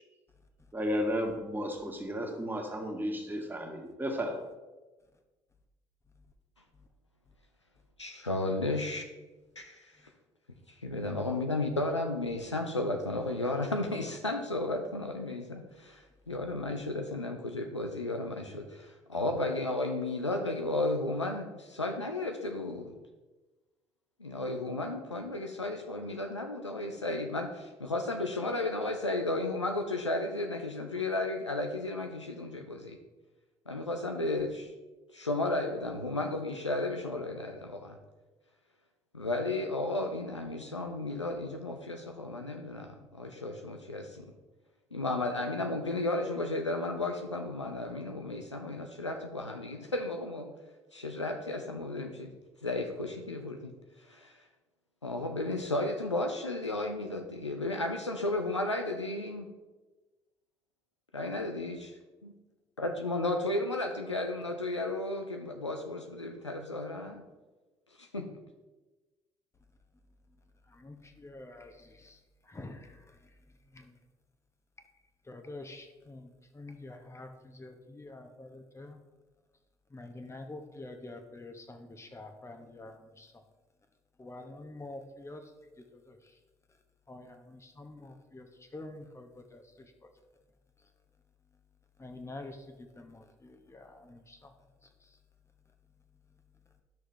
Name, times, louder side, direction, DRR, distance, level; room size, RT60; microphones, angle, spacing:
voice 1, 0.7-4.4, equal, 15° right, 1 dB, 1.7 m, -33 dB
voice 2, 8.0-9.0 9.6-9.9 10.8-22.9 24.2-33.0 33.7-34.7 35.1-38.0 39.1-44.3 44.9-50.5 50.9-52.3 52.6-53.7 54.1-54.3 55.0-59.5 61.1-61.9 62.2-62.3 62.8-67.2 68.0-68.3, left 2 dB, 90° left, 5 dB, 0.5 m, -33 dB
voice 3, 70.7-72.2 72.4-73.0 73.7-73.9 75.3-79.0 79.9-83.4 84.2-85.5 85.9-86.2 87.1-89.9 92.0-94.5, left 2 dB, 20° left, 6 dB, 1.0 m, -47 dB
10.5 x 6.4 x 3.2 m, 1.2 s
figure-of-eight pair, 50°, 15 cm